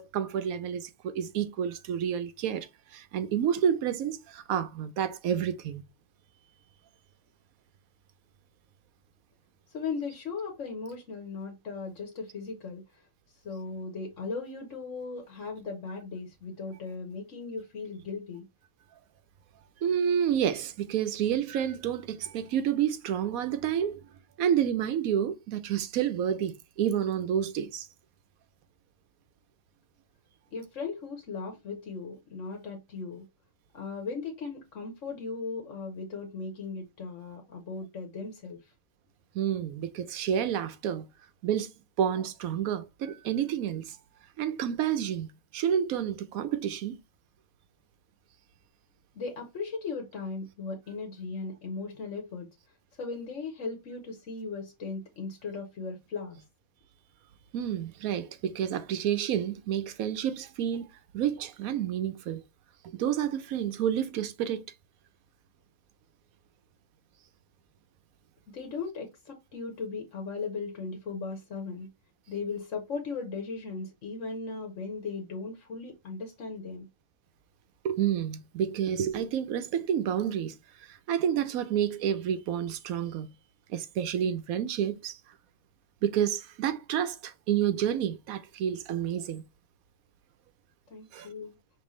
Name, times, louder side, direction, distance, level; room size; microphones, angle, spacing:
voice 1, 0.0-5.8 19.8-24.1 24.4-27.9 39.3-41.0 41.4-41.7 42.0-44.0 44.4-45.3 45.5-47.0 57.5-60.9 61.1-62.4 62.9-64.6 77.8-80.5 80.8-83.3 83.7-85.2 86.0-89.4 91.1-91.3, right 9 dB, 85° right, 1.1 m, -29 dB
voice 2, 9.7-13.0 13.4-18.4 30.5-33.2 33.7-38.7 49.1-52.5 53.0-56.4 68.5-71.9 72.3-76.9 90.9-91.5, left 4 dB, 60° left, 1.4 m, -37 dB
5.4 x 3.1 x 3.1 m
omnidirectional pair, 1.5 m